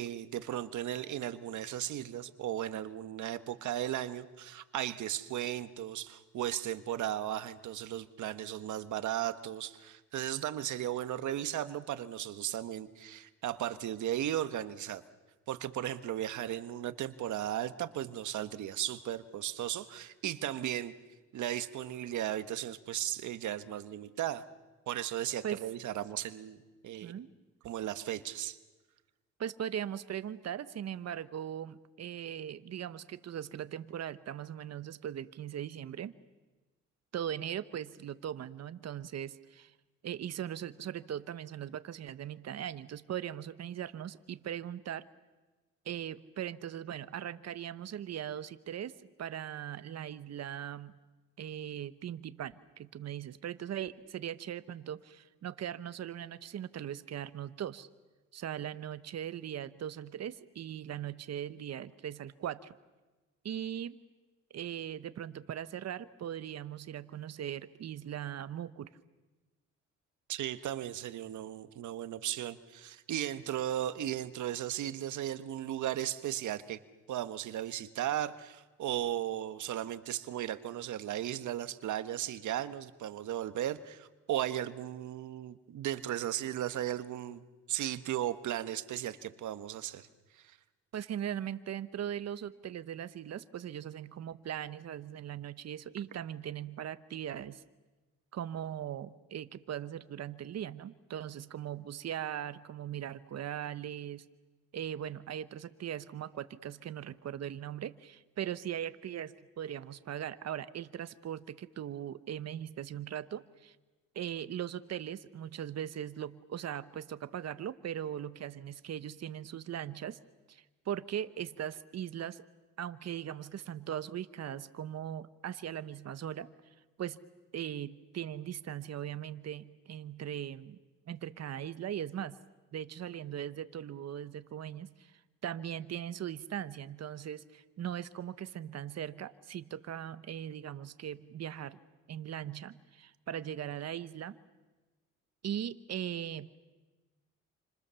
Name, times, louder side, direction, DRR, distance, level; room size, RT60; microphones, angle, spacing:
voice 1, 0.0-15.0 15.5-20.9 21.3-24.4 24.9-26.6 26.8-27.1 27.6-28.6 70.3-76.8 77.1-90.1 90.4-90.6, right 12 dB, 75° right, 12 dB, 1.4 m, -36 dB
voice 2, 29.4-36.2 37.1-39.7 40.0-45.1 45.8-48.9 49.2-51.0 51.4-57.9 58.3-62.7 63.4-64.0 64.5-68.9 90.9-97.6 98.3-104.3 104.7-113.8 114.1-120.2 120.5-122.4 122.8-126.5 127.0-127.2 127.5-130.8 131.1-132.4 132.7-141.8 142.1-144.4 145.4-146.5, right 10 dB, 55° right, 14 dB, 1.2 m, -39 dB
29.0 x 26.5 x 7.1 m, 1.2 s
cardioid pair, 90°, 30 cm